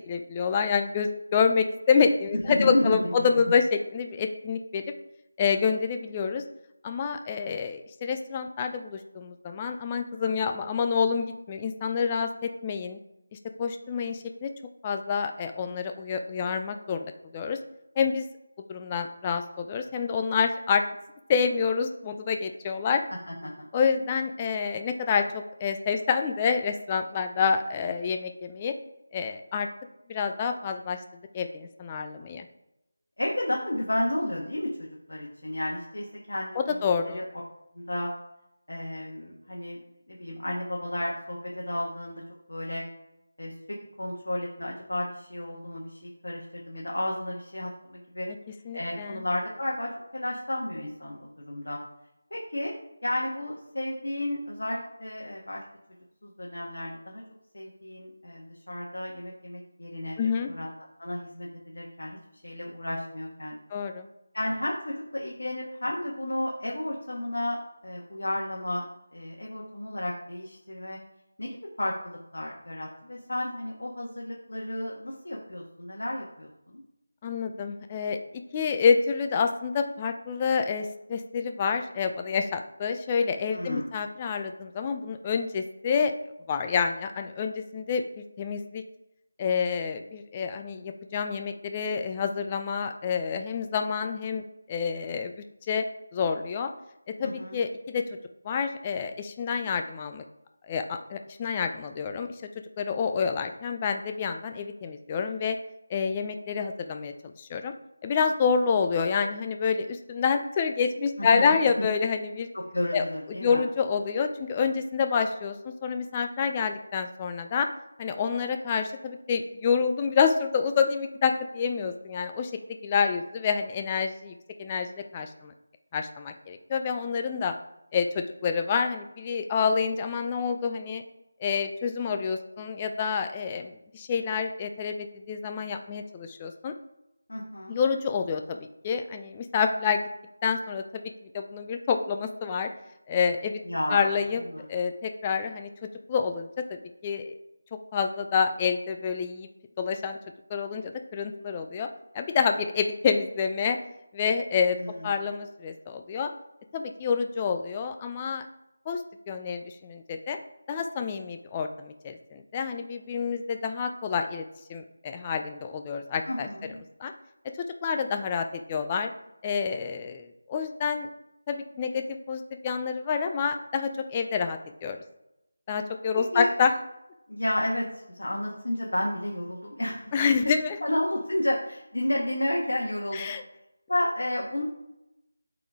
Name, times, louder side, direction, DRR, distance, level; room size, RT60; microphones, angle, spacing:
voice 1, 0.1-4.8 5.4-6.4 6.8-13.0 13.3-14.5 14.8-17.1 17.3-17.6 18.0-18.3 18.7-20.8 21.3-23.0 23.7-28.7 29.1-29.7 30.1-31.0 31.3-32.5 36.6-37.2 48.3-48.4 48.7-49.2 60.2-60.5 63.7-64.1 77.2-78.2 78.5-86.1 86.5-88.8 89.4-95.3 95.7-95.8 96.1-96.7 97.2-98.0 98.4-100.2 100.7-102.4 102.8-105.6 105.9-107.7 108.0-112.5 112.9-113.0 113.4-117.7 118.0-122.5 122.8-125.5 125.9-127.5 127.9-131.0 131.4-136.7 137.7-140.1 140.4-142.7 143.1-143.6 143.9-144.4 144.7-145.7 146.1-147.3 147.9-149.5 149.8-150.2 150.5-151.9 152.1-153.8 154.1-154.8 155.0-156.3 156.7-158.5 158.9-160.4 160.7-166.5 167.0-167.1 167.8-169.1 169.4-171.1 171.5-175.0 175.7-176.7 180.1-180.8 183.1-183.4, left 6 dB, 20° left, 6 dB, 0.4 m, -28 dB
voice 2, 2.5-3.5 23.3-23.7 33.2-37.2 37.7-38.1 38.7-39.8 40.1-42.2 42.5-42.8 43.4-48.3 48.7-51.8 52.3-52.7 53.0-55.6 56.2-57.2 57.5-60.7 61.0-62.2 62.4-63.6 64.3-67.6 67.8-68.8 69.1-71.0 71.4-76.8 83.5-83.9 97.2-97.6 111.2-111.9 112.5-113.6 137.3-137.8 143.6-144.2 144.5-144.6 154.7-155.3 166.3-166.8 176.3-176.5 177.3-180.0 180.8-183.3 183.9-184.6, left 1 dB, 80° left, -3 dB, 1.4 m, -32 dB
8.3 x 3.9 x 3.6 m, 0.89 s
figure-of-eight pair, 170°, 0 cm